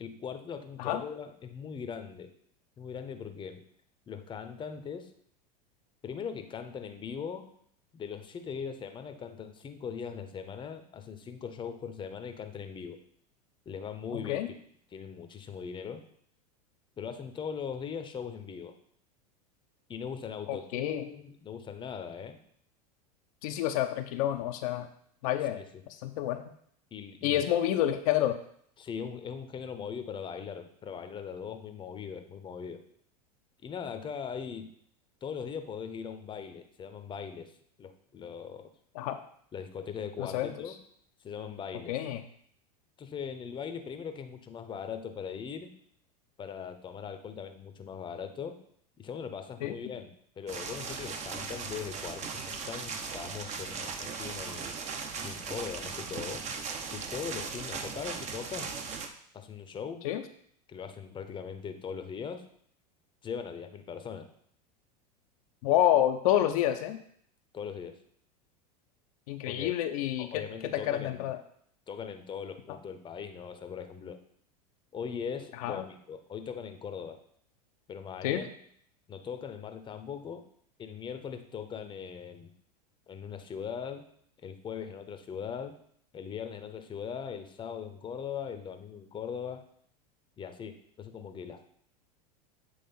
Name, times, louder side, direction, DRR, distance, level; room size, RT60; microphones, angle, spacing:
voice 1, 0.0-2.3 2.8-3.6 4.1-5.1 6.0-7.5 7.9-13.0 13.7-14.6 14.9-16.0 17.0-18.7 19.9-22.4 25.5-25.8 26.9-27.5 28.8-32.8 33.6-34.7 35.2-37.5 37.8-38.7 39.5-40.8 41.2-42.0 43.0-45.7 46.4-48.6 49.0-54.7 55.2-56.4 56.9-58.7 59.3-60.1 60.7-62.5 63.2-64.3 67.5-68.0 69.5-69.7 70.2-71.3 71.9-74.2 74.9-77.2 77.9-78.5 79.1-80.4 80.8-82.5 83.1-84.0 84.4-85.7 86.1-89.7 90.4-91.6, left 7 dB, 25° left, 8 dB, 0.8 m, -40 dB
voice 2, 14.1-14.5 20.5-21.0 23.4-24.9 25.2-25.6 26.0-26.5 27.2-28.4 39.0-39.2 40.2-40.5 41.9-42.2 49.6-49.7 60.0-60.2 65.6-67.0 69.3-70.4 70.7-71.4 75.6-75.9 78.2-78.4, left 12 dB, 60° left, 5 dB, 0.6 m, -28 dB
sound 1, 50.5-59.1, right 5 dB, 35° right, 0.9 m, -38 dB
7.8 x 3.3 x 5.5 m, 0.64 s
hypercardioid pair, 90°, 21 cm